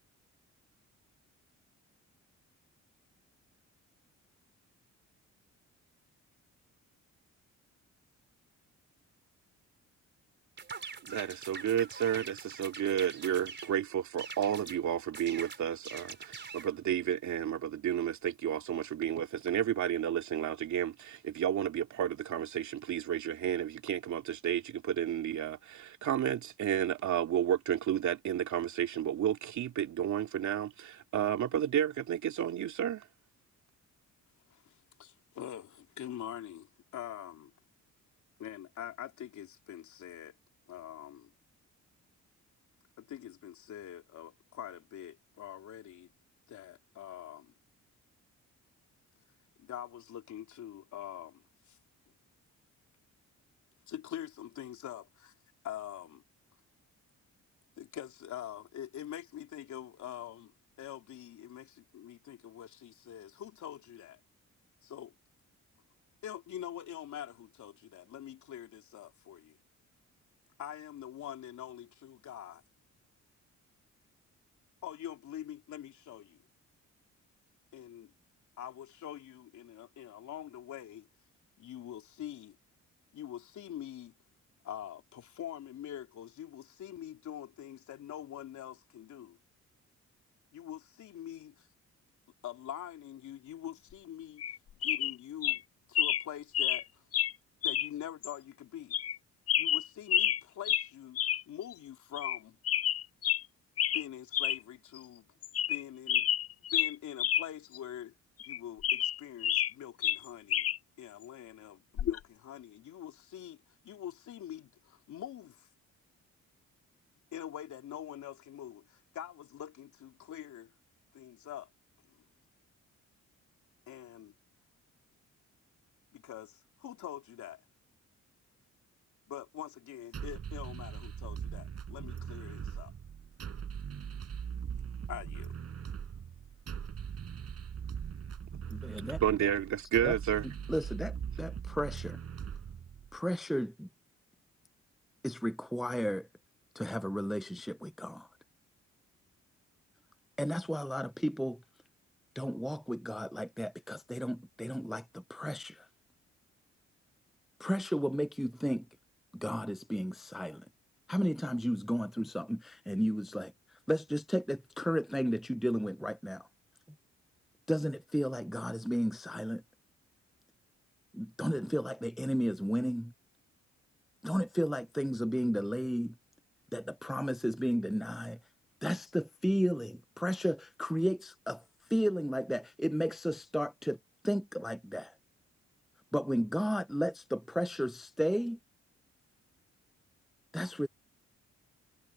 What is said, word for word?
That is so good, sir. This is so good. We're grateful for all of you all for being with us. Uh, my brother David and my brother Dunamis, thank you all so much for being with us. And everybody in the listening lounge, again, if y'all want to be a part of the conversation, please raise your hand. If you can't come up to stage, you can put it in the uh, comments, and uh, we'll work to include that in the conversation. But we'll keep it going for now. Uh, my brother Derek, I think it's on you, sir. Well, good morning. Um, man, I, I think it's been said. Um, I think it's been said uh, quite a bit already that um, God was looking to um, to clear some things up, um, because uh, it, it makes me think of um, L B. It makes me think of what she says. Who told you that? So, it, you know what? It don't matter who told you that. Let me clear this up for you. I am the one and only true God. Oh, you don't believe me? Let me show you. And I will show you in, a, in along the way, you will see, you will see me uh, performing miracles. You will see me doing things that no one else can do. You will see me aligning you. You will see me getting you to a place that that you never thought you could be. You will see me place you, move you from being in slavery to being in being in a place where you will experience milk and honey, in a land of milk and honey. And you will see you will see me move in a way that no one else can move. God was looking to clear things up. And because who told you that? But once again, it, it don't matter who told you that. Let me clear this up. I yield. Man, that, Derek, that's good, that, sir. Listen, that that pressure, pressure is required to have a relationship with God. And that's why a lot of people don't walk with God like that, because they don't they don't like the pressure. Pressure will make you think God is being silent. How many times you was going through something and you was like, let's just take the current thing that you're dealing with right now. Doesn't it feel like God is being silent? Don't it feel like the enemy is winning? Don't it feel like things are being delayed? That the promise is being denied? That's the feeling. Pressure creates a feeling like that. It makes us start to think like that. But when God lets the pressure stay, that's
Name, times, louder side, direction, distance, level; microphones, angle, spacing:
sound 1, 10.6-13.7 14.2-14.8 15.1-16.7, right 5 dB, 40° right, 4.8 m, -44 dB
voice 1, 11.0-33.0 139.2-140.5, right 10 dB, 75° right, 2.6 m, -31 dB
voice 2, 34.5-37.5 38.4-40.3 40.7-41.3 43.0-46.1 46.5-47.5 49.6-51.8 53.9-55.3 55.6-56.2 57.8-60.5 60.8-64.2 64.8-65.1 66.2-69.6 70.6-72.6 74.8-76.4 77.7-78.1 78.6-81.1 81.6-82.6 83.1-84.1 84.6-89.4 90.5-91.7 92.4-94.4 94.7-95.6 95.9-97.0 97.6-99.0 99.6-101.2 101.5-102.6 103.9-105.3 105.7-106.3 106.7-108.1 108.5-110.7 111.0-115.7 117.3-120.7 121.1-121.7 122.1-122.2 123.9-124.3 126.1-127.6 129.3-132.9 135.1-135.5, left 11 dB, 75° left, 3.3 m, -44 dB
sound 2, 94.4-94.6 94.8-95.1 95.4-95.6 95.9-96.2 96.5-96.8 97.1-97.3 97.6-97.9 98.2-98.3 98.9-99.2 99.5-100.4 100.6-100.9 101.2-101.4 101.7-101.8 102.2-102.4 102.6-103.4 103.8-104.0 104.3-104.6 105.0-105.1 105.4-105.8 106.1-107.4 107.7-107.8 108.4-109.7 110.0-110.8 112.0-112.2, left 11 dB, 55° left, 0.6 m, -29 dB
sound 3, 130.1-143.2, right 7 dB, 55° right, 6.3 m, -40 dB
voice 3, 138.7-139.2 140.0-140.2 140.7-142.2 143.1-143.9 145.2-146.3 146.7-148.3 150.4-151.6 152.4-155.9 157.6-158.9 159.3-160.7 161.1-163.5 163.9-166.5 167.7-169.6 171.1-173.1 174.2-176.1 176.7-178.4 178.8-181.6 181.9-184.0 184.2-185.1 186.1-188.6 190.5-190.9, equal, ahead, 0.6 m, -33 dB
cardioid pair, 90°, 29 cm